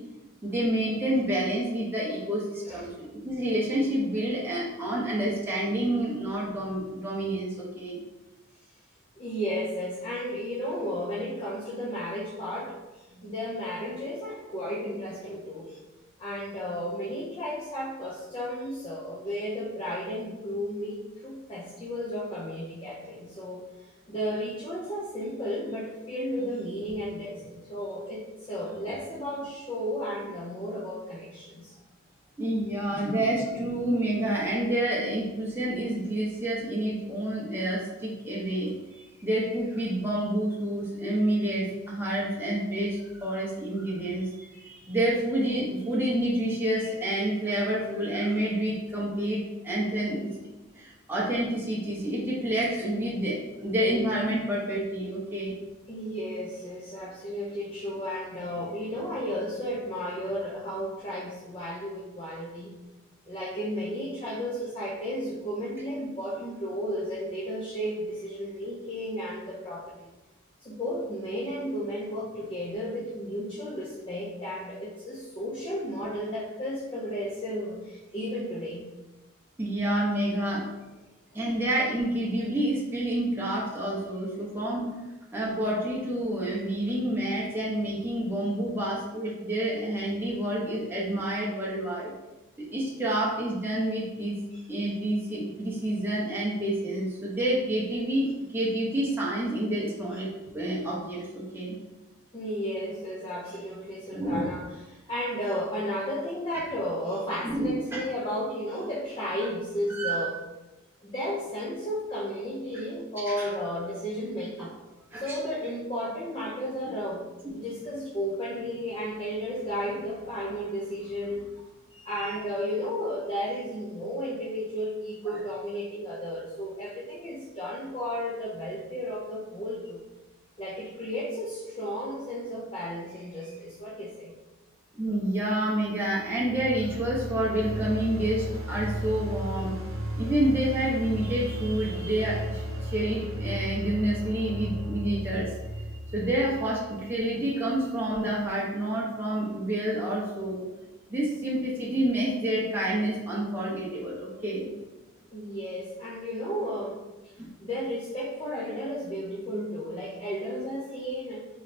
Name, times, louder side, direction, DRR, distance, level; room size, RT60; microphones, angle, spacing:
voice 1, 0.4-8.0 13.1-13.2 32.4-50.3 50.8-55.5 79.6-80.6 81.3-84.9 85.3-92.1 92.6-94.4 94.7-100.3 100.5-101.7 104.1-104.5 107.4-108.0 109.9-110.3 113.2-113.5 114.6-114.7 115.1-115.4 117.4-117.5 122.0-122.4 125.3-125.4 134.9-139.7 140.2-150.6 151.1-154.7 157.4-157.5, right 1 dB, 10° right, -5 dB, 0.7 m, -28 dB
voice 2, 9.2-15.8 16.2-23.7 24.1-31.7 55.9-62.7 63.3-70.1 70.6-78.8 81.3-81.4 94.5-94.6 102.3-110.3 111.0-114.7 115.1-121.5 122.0-130.0 130.6-134.3 155.3-157.0 157.6-161.5, equal, 25° left, -5 dB, 0.6 m, -33 dB
sound 1, 136.2-147.3, equal, 80° right, 0.8 m, -34 dB
3.8 x 3.1 x 3.3 m, 1.1 s
head